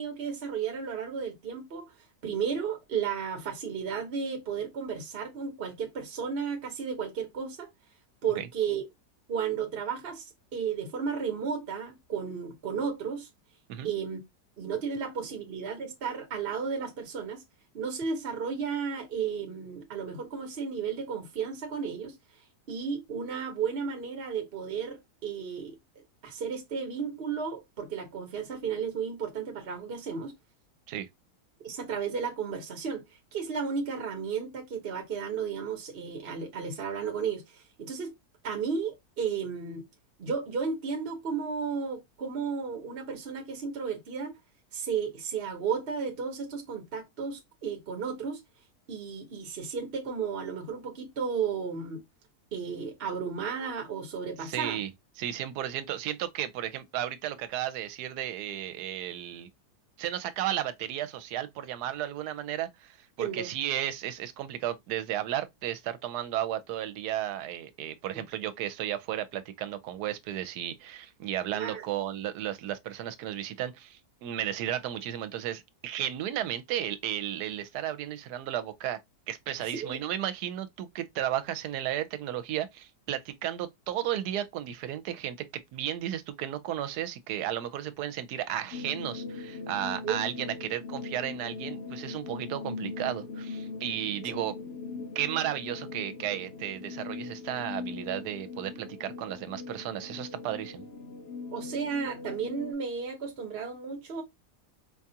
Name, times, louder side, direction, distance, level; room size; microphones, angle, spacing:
voice 1, 0.0-1.9 2.2-7.7 8.2-8.8 9.3-13.3 13.8-14.2 14.6-17.4 17.7-22.1 22.7-25.8 26.2-30.3 31.6-33.0 33.3-38.1 38.4-39.8 40.2-44.4 44.7-48.4 48.9-52.0 52.5-54.8 63.2-63.5 68.1-68.2 71.5-71.8 79.6-80.0 90.0-90.2 94.3-94.4 101.5-104.2, right 6 dB, 45° right, 1.0 m, -33 dB
voice 2, 54.4-54.9 55.2-59.5 60.0-79.0 79.3-85.5 85.7-94.5 95.1-100.9, right 11 dB, 80° right, 1.1 m, -34 dB
sound 1, 88.7-102.7, left 4 dB, 65° left, 0.7 m, -40 dB
4.8 x 2.3 x 2.7 m
omnidirectional pair, 1.7 m